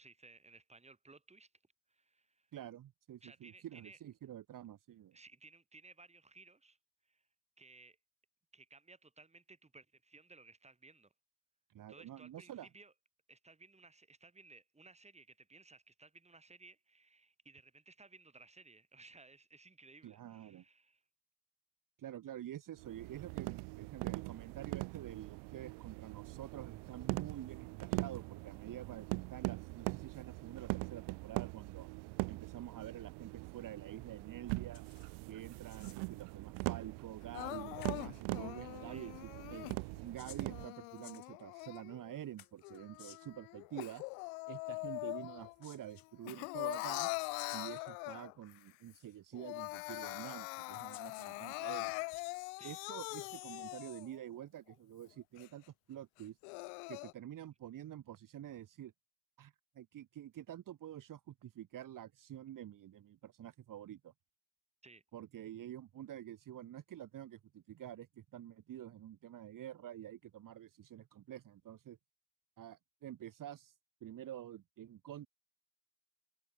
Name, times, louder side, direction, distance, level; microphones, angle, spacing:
voice 1, 0.0-1.5 1.9-2.5 3.2-4.0 5.1-6.8 7.1-7.2 7.6-8.0 8.5-11.1 11.9-12.9 13.3-21.0 38.9-39.1 52.5-52.8 64.8-65.0, right 3 dB, 15° right, 3.0 m, -59 dB
voice 2, 2.5-5.2 11.7-12.7 20.0-20.6 22.0-31.9 32.3-34.8 35.3-39.7 40.0-44.0 44.5-47.1 47.5-51.9 52.6-56.4 56.9-58.9 59.4-64.1 65.1-72.0 72.6-73.7 74.0-75.3, right 11 dB, 50° right, 1.8 m, -48 dB
sound 1, 22.8-40.7, right 29 dB, 75° right, 0.7 m, -42 dB
sound 2, 34.7-35.2 35.4-36.1 37.4-37.5 37.8-38.1 39.8-41.8 42.4-43.4 45.4-46.1 46.7-47.9 48.9-49.0 50.0-50.1 50.7-51.3 51.8-52.3 52.8-53.2, left 12 dB, 55° left, 2.9 m, -58 dB
Crying sobbing, 37.3-39.8 40.4-42.2 42.6-45.5 45.9-48.5 49.0-49.1 49.3-54.2 54.7-54.8 55.4-55.5 56.2-57.1, left 37 dB, 85° left, 0.8 m, -43 dB
supercardioid pair, 80°, 41 cm